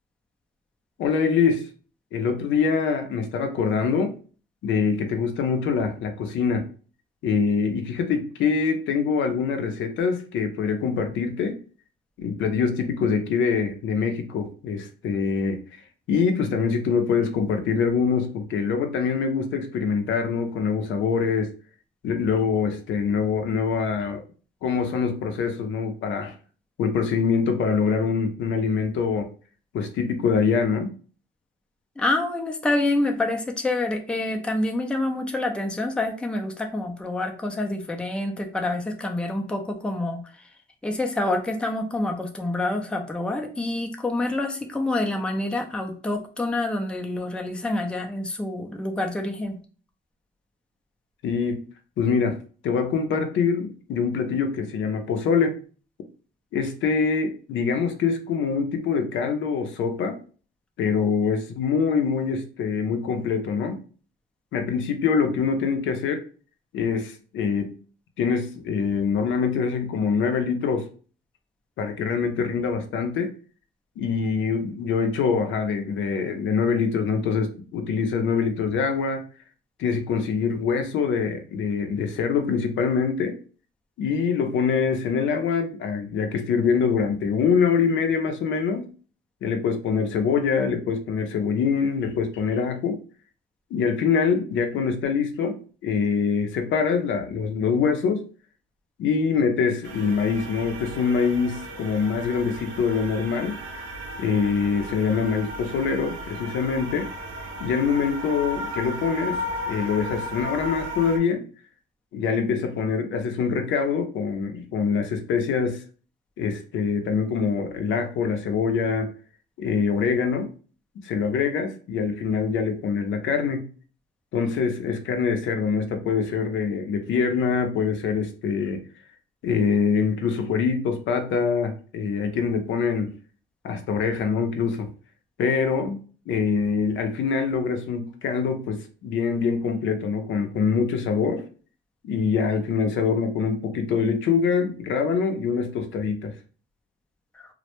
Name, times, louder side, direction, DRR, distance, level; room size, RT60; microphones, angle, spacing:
voice 1, 1.0-1.7 2.1-4.1 4.6-6.6 7.2-11.6 12.2-15.6 16.1-21.5 22.0-24.2 24.6-26.3 26.8-29.3 29.7-30.9 51.2-51.7 52.0-52.4 52.6-55.6 56.5-60.2 60.8-63.8 64.5-66.2 66.7-67.7 68.2-70.9 71.8-73.3 74.0-79.2 79.8-83.4 84.0-88.9 89.4-93.0 93.7-98.3 99.0-103.6 104.2-107.1 107.6-111.4 112.1-115.8 116.4-119.1 119.6-120.5 121.0-123.6 124.3-128.8 129.4-133.1 133.6-134.9 135.4-141.4 142.0-146.3, left 5 dB, 75° left, 6 dB, 0.5 m, -24 dB
voice 2, 32.0-40.2 40.8-49.6, left 2 dB, 5° left, 3 dB, 0.4 m, -27 dB
sound 1, 99.8-111.2, equal, 85° right, 0.5 m, -35 dB
2.1 x 2.1 x 2.8 m, 0.39 s
cardioid pair, 90°, 20 cm